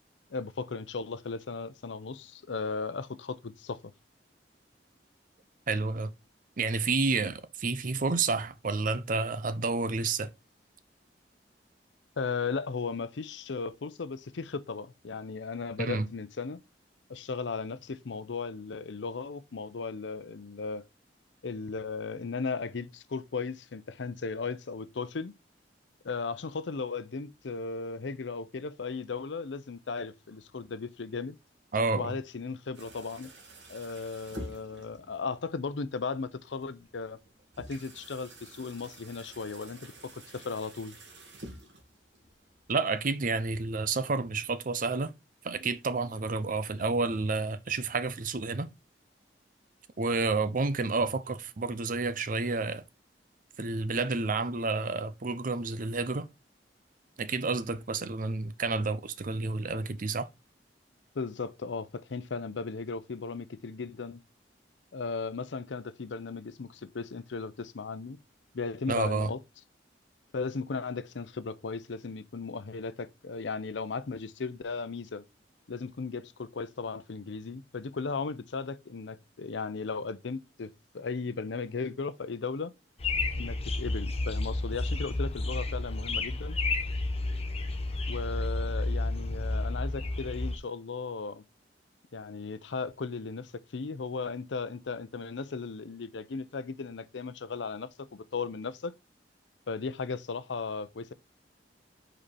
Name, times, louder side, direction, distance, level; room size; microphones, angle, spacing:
voice 1, 0.3-3.8 12.2-16.6 17.1-20.8 21.4-25.3 26.0-31.3 31.9-33.3 33.7-37.2 37.6-41.0 61.1-64.2 64.9-68.2 68.5-69.4 70.3-75.2 75.7-80.7 80.9-82.7 83.4-86.6 88.1-91.4 92.1-98.9 99.7-101.1, left 4 dB, 85° left, 0.6 m, -36 dB
voice 2, 5.7-6.1 6.6-10.3 15.8-16.1 31.7-32.1 42.7-45.1 45.4-48.7 50.0-52.8 53.6-56.3 57.2-60.3 68.9-69.3, right 3 dB, 50° right, 0.6 m, -30 dB
sound 1, 32.7-42.7, right 1 dB, 75° right, 1.8 m, -49 dB
sound 2, 83.0-90.6, left 2 dB, 35° left, 0.8 m, -31 dB
5.3 x 4.4 x 4.2 m
head